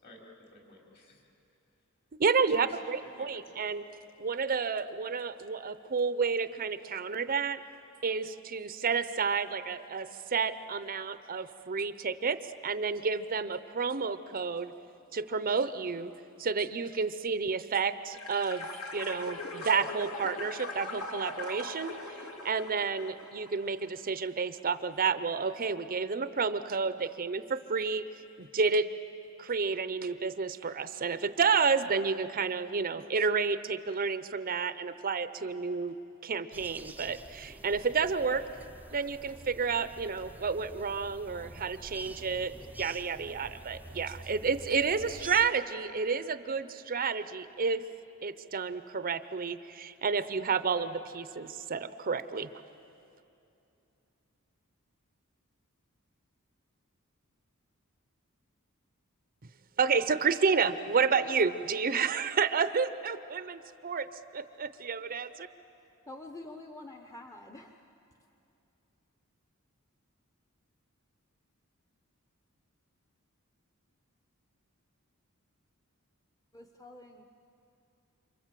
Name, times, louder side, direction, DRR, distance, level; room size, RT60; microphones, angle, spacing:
voice 1, 0.0-1.2 2.5-3.6, left 2 dB, 50° left, -1 dB, 5.2 m, -55 dB
voice 2, 2.2-3.8 4.2-7.6 8.0-14.7 15.1-16.1 16.4-18.7 18.9-22.2 22.4-28.1 28.4-28.9 29.4-36.0 36.2-38.4 38.9-42.5 42.8-47.8 48.2-52.5 59.8-65.5, right 5 dB, 40° right, 12 dB, 0.7 m, -30 dB
sound 1, 18.1-23.9, left 2 dB, 70° left, 2.6 m, -41 dB
sound 2, 36.5-45.5, right 1 dB, 10° right, 0.6 m, -48 dB
voice 3, 66.0-67.8 76.5-77.3, left 2 dB, 15° left, 4 dB, 0.9 m, -47 dB
28.5 x 26.5 x 7.6 m, 2.7 s
head